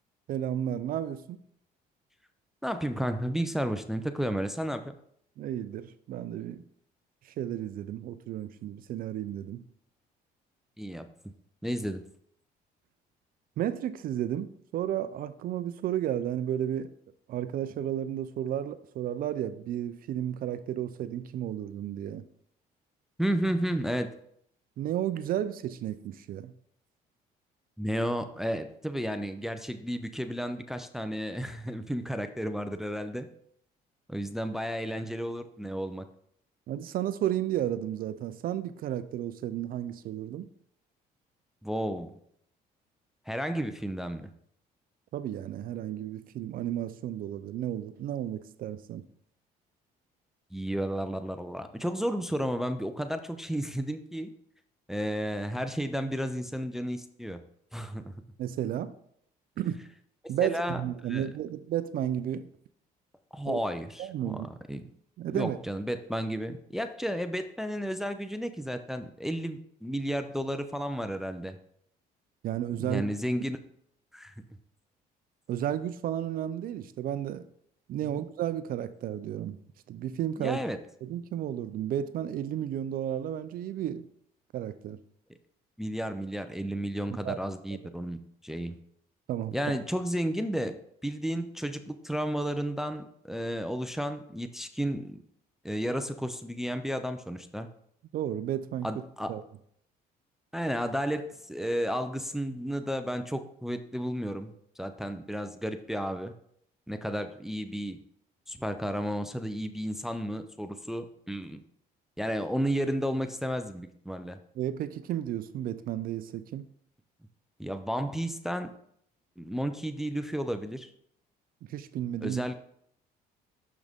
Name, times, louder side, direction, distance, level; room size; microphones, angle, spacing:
voice 1, 0.3-1.4 5.4-6.6 7.2-9.6 13.6-16.9 17.3-22.2 24.8-26.5 36.7-40.5 45.1-49.0 58.4-59.0 59.6-59.8 60.3-62.5 63.5-63.6 64.0-64.5 65.2-65.6 72.4-73.0 75.5-77.5 77.9-79.6 79.9-80.6 81.0-84.0 84.5-85.0 87.2-87.4 87.7-87.8 89.3-89.7 98.1-98.9 99.3-99.4 114.6-116.7 121.7-122.4, right 11 dB, 60° right, 0.4 m, -33 dB
voice 2, 2.6-4.9 10.8-11.1 11.6-12.0 23.2-24.2 27.8-33.3 34.1-36.0 41.6-42.1 43.3-44.3 50.5-54.3 54.9-57.4 57.7-58.1 60.4-60.8 61.1-61.3 63.3-64.9 65.3-71.6 72.8-73.6 74.1-74.3 78.0-78.2 80.4-80.8 85.8-88.8 89.5-90.8 91.0-95.2 95.6-97.7 98.8-99.3 100.5-106.3 106.9-108.0 108.5-111.6 112.2-114.4 117.6-118.7 119.4-120.9 122.2-122.5, equal, ahead, 0.5 m, -32 dB
6.5 x 6.1 x 3.5 m
cardioid pair, 110°, 17 cm